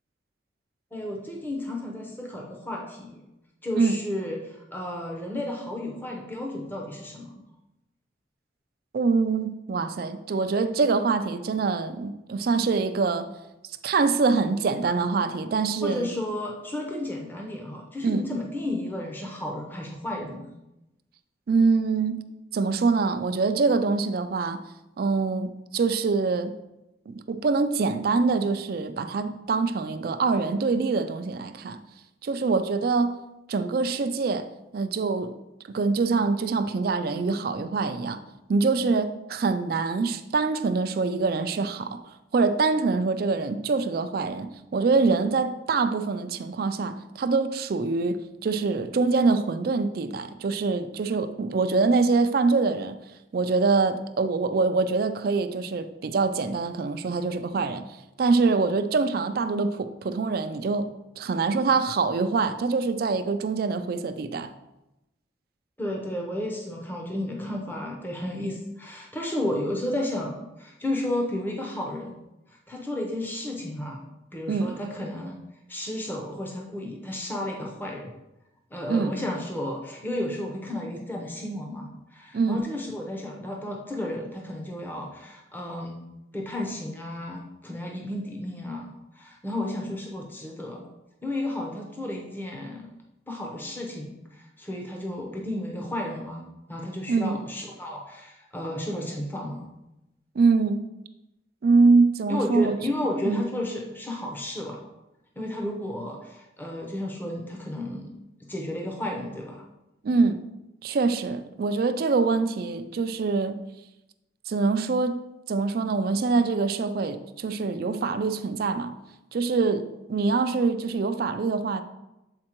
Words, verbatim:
哎，我最近常常在思考一个话题，就嗯，是呃，人类的好与坏的标准到底是什么？嗯，哇塞，我觉得这个话题真的算是一个看似很简单的话题，但或者是，说说的更简单点哈，就是你怎嗯么定义一个人是好人还是坏人呢？嗯，怎么说呢？我觉得这个东西的话，嗯，就是我不能简单的就是把它当成一个二元对立的东西来看，就是我觉得整个世界，呃，就跟就像就像评价人与好与坏一样。你就是很难单纯的说一个人是好，或者单纯的说这个人就是个坏人。我觉得人在大部分的情况下，他都属于就是中间的混沌地带，就是就是我觉得那些犯罪的人，我觉得呃我我我我觉得可以就是比较简单的可能说他就是个坏人，但是我觉得正常大多的普普通人，你就很难说他好与坏，他就是在一个中间的灰色地带。对对，我也是这么看，我觉得你的看法对很有意思。但是我有时候在想，就是说，比如一个好人，他做了一件事情啊，比如说他嗯可能失手，或者他故意他杀了一个坏人。呃，我嗯想说，因为有时候我会看到一个这样的新闻嘛，然后这嗯个时候我在想到，到这个人他可能就要，嗯、被判刑啊，可能要以命抵命啊，然后我想说是否值得？因为一个好人他做了一件不好的事情，所以他就被定义为一个坏人了嘛，然后他就需要嗯受到，呃，受到惩罚嘛。嗯嗯，怎么说？因为我觉得，我觉因为我觉得他做的嗯是是好事吧，因为他如果，呃，就像说他可能解决了一个坏人，对吧？嗯，确实，我觉得这个问题就是只能说怎么说呢？我们现在这个社会就是有法律存在嘛，就是你要是就是有法律的话。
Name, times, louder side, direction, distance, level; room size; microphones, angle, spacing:
voice 1, 0.9-3.3 3.6-7.3 15.8-20.5 65.8-72.1 72.5-74.0 74.3-75.4 75.7-78.1 78.7-86.0 86.3-90.9 91.2-92.9 93.3-99.7 102.3-104.8 105.4-108.1 108.4-109.6, left 1 dB, 10° left, 0.7 m, -33 dB
voice 2, 8.9-13.3 13.8-16.1 18.0-18.2 21.5-22.2 22.5-24.6 25.0-26.6 27.1-31.8 32.2-33.1 33.5-34.5 34.7-35.3 35.7-38.2 38.5-42.0 42.3-53.0 53.3-57.8 58.2-60.9 61.2-64.5 74.5-74.7 78.9-79.1 82.3-82.6 97.1-97.4 100.4-100.8 101.6-102.8 103.2-103.4 110.0-110.4 110.8-113.6 114.5-115.2 115.5-119.0 119.3-121.8, right 4 dB, 55° right, 0.4 m, -24 dB
7.5 x 4.4 x 2.9 m
head